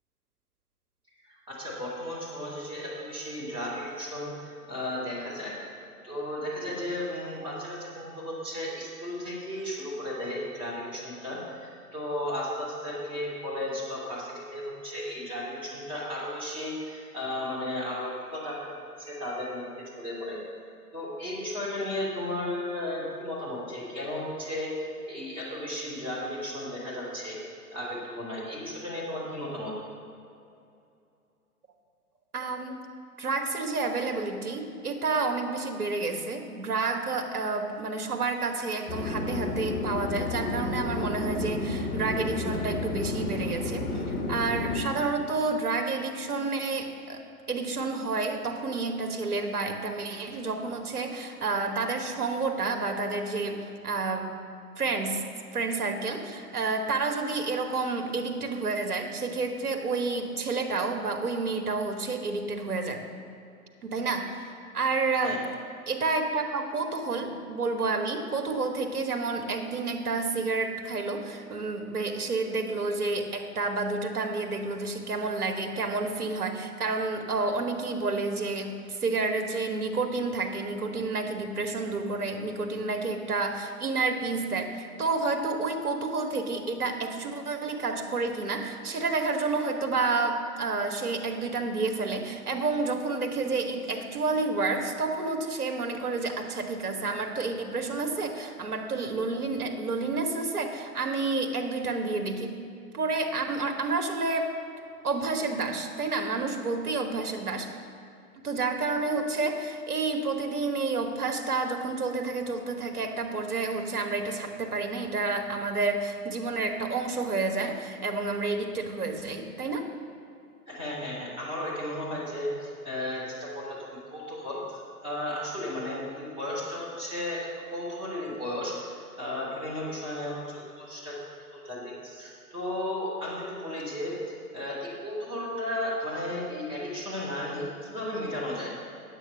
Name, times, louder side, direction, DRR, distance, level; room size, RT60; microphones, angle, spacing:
voice 1, 1.2-5.6 6.0-20.4 20.9-27.4 27.7-29.7 65.2-65.4 120.7-128.9 129.2-131.2 131.5-138.7, left 1 dB, 10° right, -5 dB, 2.6 m, -34 dB
voice 2, 32.3-32.7 33.2-47.2 47.5-54.3 54.8-55.2 55.5-63.0 63.8-65.4 65.9-102.6 102.9-104.5 105.0-107.7 108.4-119.9, right 3 dB, 75° right, 4 dB, 1.4 m, -30 dB
sound 1, 38.9-44.8, left 2 dB, 20° left, 1.7 m, -31 dB
9.2 x 7.9 x 5.5 m, 2.6 s
figure-of-eight pair, 120°, 45 cm